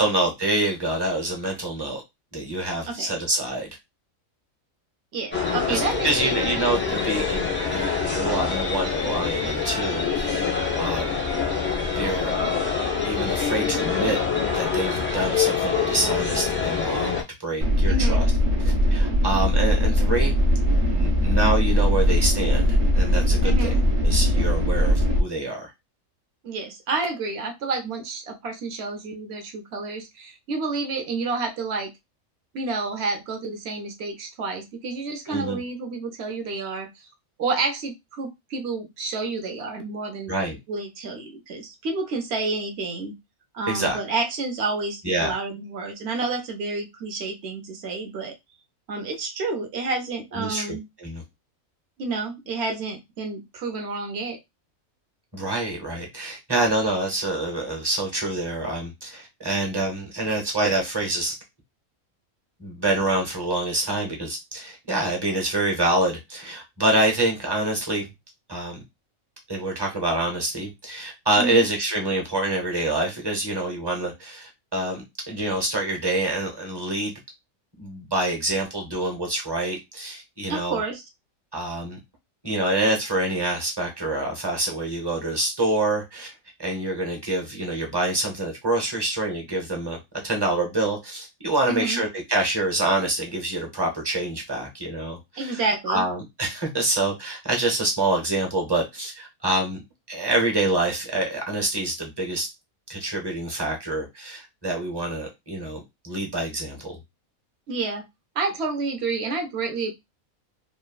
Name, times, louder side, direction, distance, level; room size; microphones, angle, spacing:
voice 1, 0.0-2.0 2.3-3.8 5.7-10.5 10.8-11.1 12.0-12.3 13.0-14.2 14.5-18.3 18.6-20.4 20.9-25.7 35.3-35.6 40.3-40.6 43.7-44.0 45.0-45.4 50.3-51.2 55.3-61.3 62.6-68.0 68.5-68.8 69.5-77.1 77.8-80.8 81.5-82.0 82.4-86.3 86.6-90.0 90.2-99.8 100.1-102.5 102.9-107.0, right 2 dB, 25° right, 0.7 m, -26 dB
voice 2, 5.1-6.4 17.9-18.3 23.4-23.8 26.4-31.9 32.5-36.9 37.4-40.3 40.7-43.2 43.5-48.3 48.9-50.9 52.0-54.4 71.4-71.6 80.5-81.0 91.7-92.0 95.4-96.1 107.7-108.1 108.4-109.9, right 3 dB, 60° right, 0.8 m, -29 dB
sound 1, 5.3-17.2, left 6 dB, 20° left, 0.3 m, -25 dB
sound 2, 17.6-25.2, equal, 80° right, 0.3 m, -20 dB
3.0 x 2.1 x 2.2 m
omnidirectional pair, 1.4 m